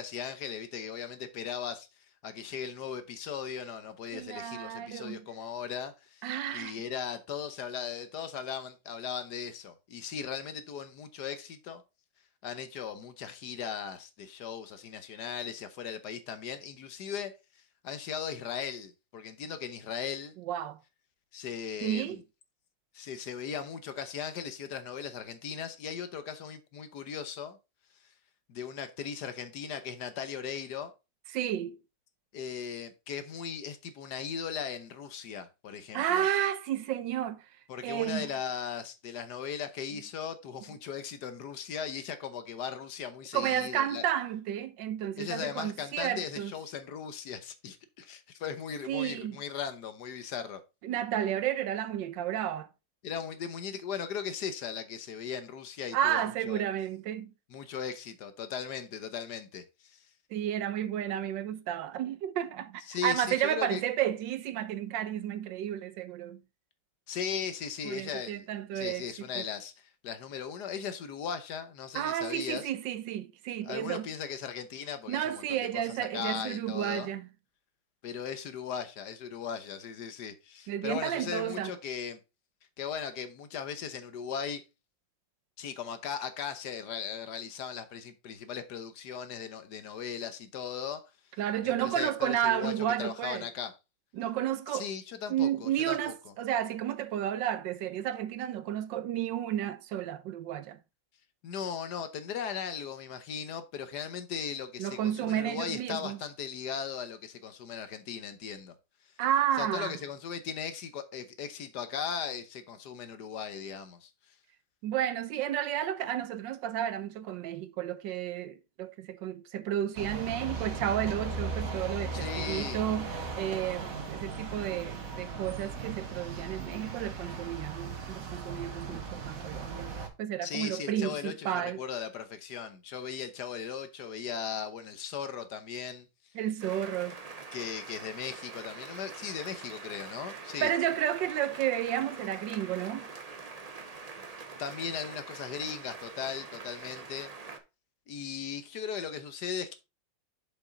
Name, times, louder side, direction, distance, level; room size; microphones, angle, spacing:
voice 1, 0.0-1.9 2.2-11.8 12.4-17.3 17.8-20.3 21.3-22.2 22.9-27.6 28.5-30.9 32.3-36.2 37.7-44.0 45.2-50.6 53.0-56.6 57.5-60.1 62.9-63.8 67.1-68.5 68.7-72.7 73.6-77.1 78.0-82.2 82.8-84.6 85.6-91.0 91.6-93.7 94.7-96.1 101.4-108.8 109.6-114.1 122.1-122.8 130.4-136.1 137.5-140.7 144.6-147.3 148.1-149.8, left 7 dB, 65° left, 1.5 m, -38 dB
voice 2, 4.1-5.3 6.2-6.8 20.4-20.8 21.8-22.2 31.3-31.8 35.9-37.4 37.8-38.3 43.3-46.5 48.9-49.4 50.8-52.7 55.9-57.3 60.3-66.4 67.8-69.1 69.4-69.5 71.9-74.1 75.1-77.3 80.7-81.7 91.4-93.5 94.1-94.9 95.3-100.8 104.8-106.2 109.2-110.0 114.8-129.9 130.2-131.8 136.3-137.2 140.2-143.1, right 11 dB, 80° right, 1.4 m, -32 dB
sound 1, 120.0-130.1, right 5 dB, 50° right, 1.6 m, -37 dB
sound 2, 136.6-147.6, right 4 dB, 35° right, 0.6 m, -45 dB
6.8 x 5.6 x 3.8 m
omnidirectional pair, 2.0 m